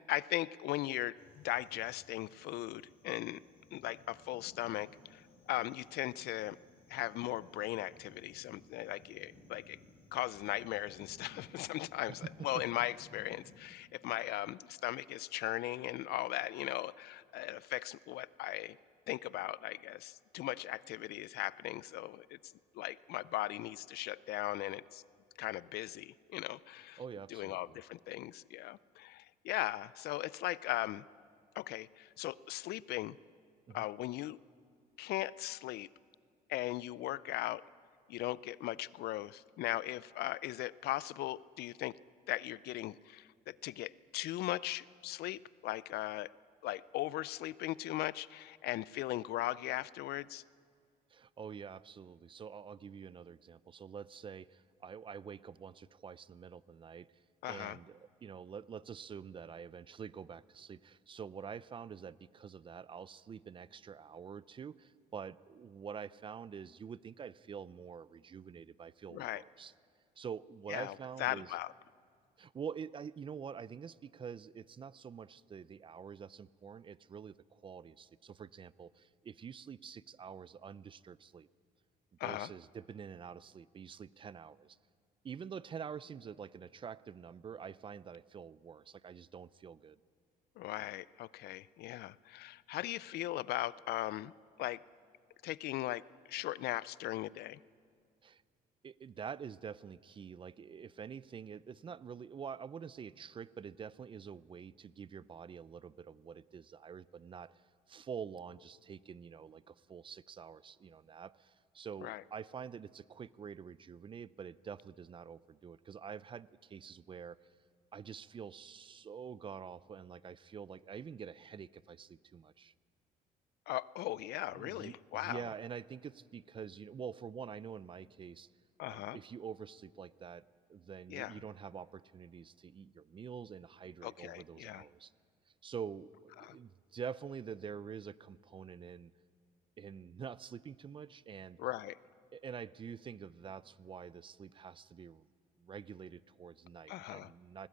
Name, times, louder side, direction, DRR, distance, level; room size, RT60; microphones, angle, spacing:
voice 1, 0.1-3.4 3.7-6.6 6.9-9.8 10.1-18.8 19.1-22.4 22.7-25.0 25.4-27.0 27.3-31.0 31.6-33.2 33.7-34.4 35.0-35.9 36.5-37.6 38.1-42.0 42.3-46.3 46.6-50.4 57.4-57.8 69.1-69.4 70.7-71.7 82.2-82.5 90.6-94.3 94.6-94.8 95.4-96.0 96.3-97.6 112.0-112.2 123.7-125.4 128.8-129.2 131.1-131.4 134.0-134.8 136.4-136.6 141.6-142.0 146.9-147.3, left 16 dB, 70° left, 20 dB, 0.5 m, -38 dB
sound 1, 1.2-13.6, left 3 dB, 35° left, 5.8 m, -60 dB
voice 2, 12.1-12.6 27.0-27.8 33.7-33.8 51.1-57.1 57.5-69.7 70.2-71.5 72.4-81.5 82.2-84.8 85.2-90.0 98.2-98.4 98.8-107.6 107.9-117.4 117.9-122.7 124.5-128.5 128.9-130.4 130.7-135.1 135.6-139.1 139.8-141.6 142.3-145.3 145.6-147.7, right 7 dB, 30° right, 19 dB, 0.4 m, -47 dB
19.5 x 19.0 x 8.5 m, 2.1 s
cardioid pair, 110°, 17 cm